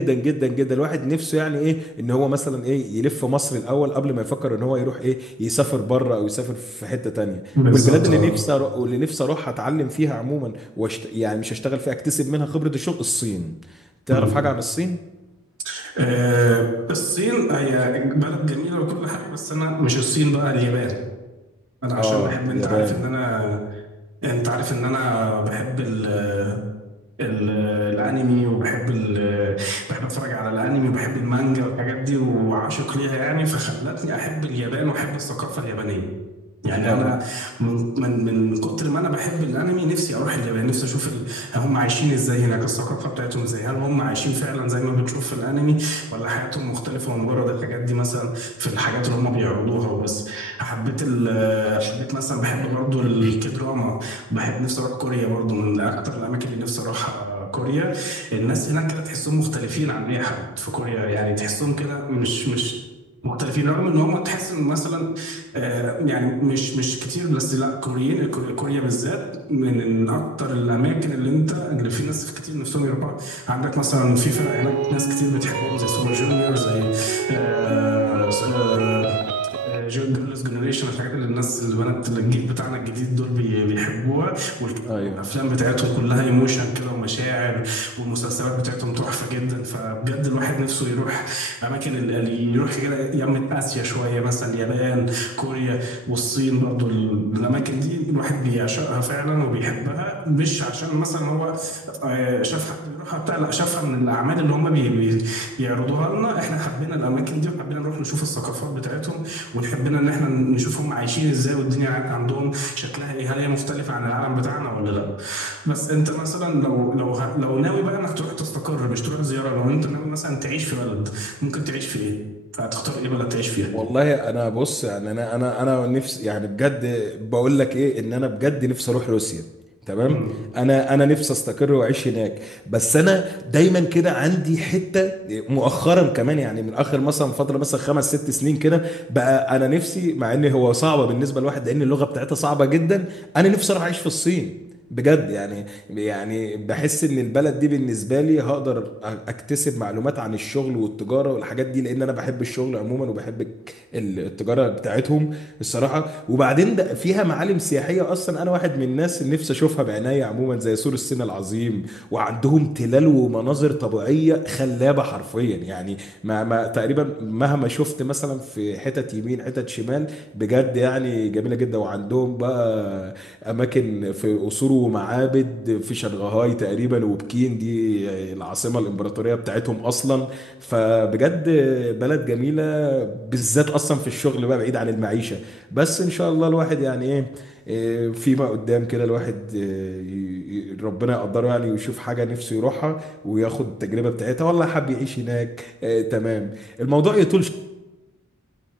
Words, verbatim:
جدا جدا جدا. الواحد نفسه يعني ايه ان هو مثلا ايه يلف مصر الاول قبل ما يفكر ان هو يروح ايه يسافر بره او يسافر في حته تانية. من البلاد بالظبط اللي اه. نفسي أرو... واللي نفسي اروح اتعلم فيها عموما واشت... يعني مش اشتغل فيها، اكتسب منها خبره الشغل، الصين. تعرف حاجه عن مم. الصين؟ آه، الصين هي بلد جميلة وكل حاجة، بس أنا مش الصين بقى، اليابان. أنا عشان اه، بحب، أنت عارف إن اليابان. أنا أنت عارف إن أنا بحب ال ال الأنمي، وبحب ال بحب أتفرج على الأنمي، وبحب المانجا والحاجات دي، وعاشق ليها يعني، فخلتني أحب اليابان وأحب الثقافة اليابانية. يعني أنا اه، من من من كتر ما أنا بحب الأنمي نفسي أروح اليابان، نفسي أشوف ال- هم عايشين إزاي هناك، الثقافة بتاعتهم إزاي، هل هم عايشين فعلا زي ما بنشوف في الأنمي، ولا حياتهم مختلفة ومجرد الحاجات دي مثلا في الحاجات اللي هم بيعرضوها وبس. حبيت ال حبيت مثلا، بحب برضو الكدراما، بحب نفسي اروح كوريا برضو، من اكتر الاماكن اللي نفسي اروحها كوريا. الناس هناك كده تحسهم مختلفين عن اي حد في كوريا، يعني تحسهم كده مش مش مختلفين، رغم ان هم تحس ان مثلا آه، يعني مش مش كتير، بس لا، كوريين كوريا كوريا بالذات من اكتر الاماكن اللي انت اللي في ناس كتير نفسهم يروحوا. عندك مثلا في فرق هناك ناس كتير بتحبهم زي سوبر جونيور، زي آه، آه، جيرلز جنريشن، الحاجات اللي الناس البنات اللي الجيل بتاعنا الجديد دول بي- بيحبوها. ايوه. والافلام بتاعتهم كلها ايموشن كده ومشاعر، والمسلسلات بتاعتهم تحفه جدا. فبجد الواحد نفسه يروح اماكن ال- اللي يروح كده يمة اسيا شويه، مثلا اليابان، كوريا، والصين برضو. ال- الاماكن دي الواحد بيعشقها فعلا وبيحبها، مش عشان مثلا هو آه، شاف حد بيروحها بتاع، لا، شافها من الاعمال اللي هم بي بي- بيعرضوها لنا. احنا حبينا الاماكن دي وحبينا نروح نشوف الثقافات بتاعتهم، ونحبنا ان احنا نشوف هم عايشين ازاي، والدنيا عندهم شكلها ايه، هل هي مختلفة عن العالم بتاعنا ولا لا. بس انت مثلا لو لو ه- لو ناوي بقى انك تروح تستقر مش تروح زيارة، لو انت ناوي مثلا تعيش في بلد، ممكن تعيش في ايه؟ فهتختار ايه بلد تعيش فيها؟ والله انا بص، يعني انا انا انا نفسي يعني بجد، بقول لك ايه ان انا بجد نفسي اروح روسيا. تمام. مم. انا انا نفسي استقر واعيش هناك. بس انا دايما كده عندي حته مؤخرا كمان، يعني من اخر مثلا فتره مثلا خمس ست سنين كده، بقى انا نفسي، مع ان هو صعبه بالنسبه لواحد لان اللغه بتاعتها صعبه جدا، انا نفسي اروح اعيش في الصين بجد. يعني يعني بحس ان البلد دي بالنسبه لي هقدر اكتسب معلومات عن الشغل والتجاره والحاجات دي، لان انا بحب الشغل عموما وبحب التجاره بتاعتهم الصراحه. وبعدين ده فيها معالم سياحيه اصلا، انا واحد من الناس اللي نفسي اشوفها بعناية عموما، زي سور الصين العظيم. وعندهم تلال ومناظر طبيعيه خلابه حرفيا، يعني ما, ما تقريبا مهما شفت مثلا في حتت يمين حتت شمال، بجد يعني جميله جدا. وعندهم بقى اماكن في قصور ومعابد في شنغهاي تقريبا، وبكين دي العاصمه الامبراطوريه بتاعتهم اصلا. فبجد بلد جميله، بالذات اصلا في الشغل بقى بعيد عن المعيشه. بس ان شاء الله الواحد يعني ايه إيه، فيما قدام كده الواحد إيه، ي- ي- ربنا يقدره يعني، ويشوف حاجه نفسه يروحها وياخد التجربه بتاعتها، والله حب يعيش هناك إيه، تمام. الموضوع يطول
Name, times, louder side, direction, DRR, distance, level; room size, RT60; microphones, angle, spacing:
voice 1, 0.0-13.5 14.1-15.0 22.0-23.0 36.8-37.1 52.6-52.7 53.0-53.4 84.8-85.3 123.7-129.4 129.9-130.2 130.5-144.5 144.9-197.5, equal, ahead, 6 dB, 0.5 m, -21 dB
voice 2, 7.5-8.3 14.1-14.4 15.6-21.0 21.8-23.8 24.2-26.6 27.2-36.1 36.6-62.8 63.2-79.3 79.6-122.2 122.5-123.7 130.1-130.3, right 1 dB, 60° right, 0 dB, 2.5 m, -23 dB
sound 1, 74.3-79.8, right 8 dB, 85° right, 0.4 m, -25 dB
25.5 x 9.7 x 2.8 m, 1.1 s
head